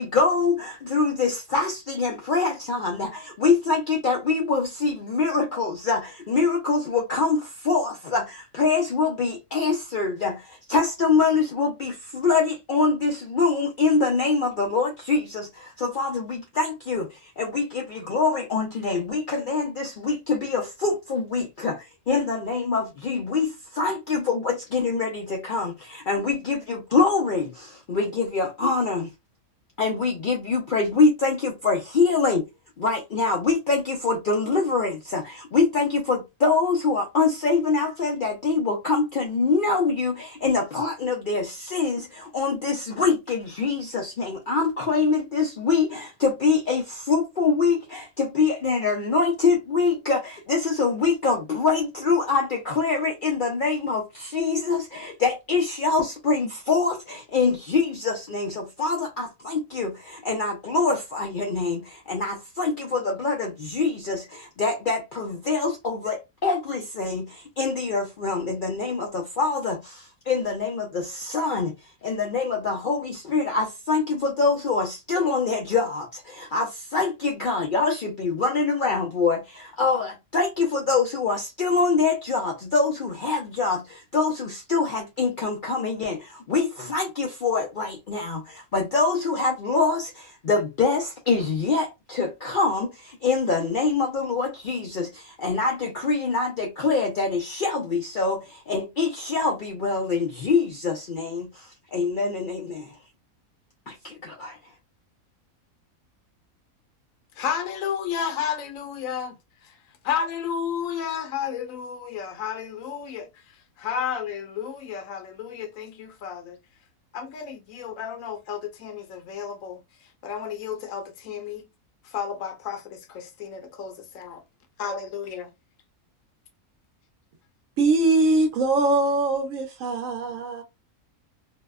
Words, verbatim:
go through this fasting and prayer time, we thank you that we will see miracles. Uh, miracles will come forth. Uh, prayers will be answered. Uh, testimonies will be flooded on this room in the name of the Lord Jesus. So, Father, we thank you and we give you glory on today. We command this week to be a fruitful week uh, in the name of Jesus. We thank you for what's getting ready to come. And we give you glory. We give you honor. And we give you praise. We thank you for healing right now. We thank you for deliverance. We thank you for those who are unsaved and outside, that they will come to know you in the pardon of their sins on this week in Jesus' name. I'm claiming this week to be a fruitful week, to be an anointed week. Uh, this is a week of breakthrough. I declare it in the name of Jesus, that it shall spring forth in Jesus' name. So, Father, I thank you and I glorify your name, and I thank you for the blood of Jesus that, that prevails over everything in the earth realm. In the name of the Father, in the name of the Son, in the name of the Holy Spirit, I thank you for those who are still on their jobs. I thank you, God. Y'all should be running around, boy. Oh, thank you for those who are still on their jobs, those who have jobs, those who still have income coming in. We thank you for it right now. But those who have lost, the best is yet to come in the name of the Lord Jesus. And I decree and I declare that it shall be so, and it shall be well in Jesus' name. Amen and amen. Thank you, God. Hallelujah, hallelujah, hallelujah, hallelujah, hallelujah, hallelujah, hallelujah. Thank you, Father. I'm going to yield. I don't know if Elder Tammy is available, but I want to yield to Elder Tammy, followed by Prophetess Christina to close us out. Hallelujah. Be glorified.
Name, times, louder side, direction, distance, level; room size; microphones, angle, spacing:
voice 1, 0.0-29.1 29.8-32.5 32.8-103.0 103.9-104.6, left 4 dB, 90° left, 0.4 m, -24 dB
voice 2, 107.4-109.4 110.0-113.3 113.8-116.6 117.1-119.8 120.2-121.7 122.1-124.4 124.8-125.5, left 8 dB, 70° left, 1.0 m, -32 dB
voice 3, 127.8-130.6, right 2 dB, 70° right, 0.9 m, -22 dB
2.7 x 2.1 x 2.2 m
omnidirectional pair, 1.5 m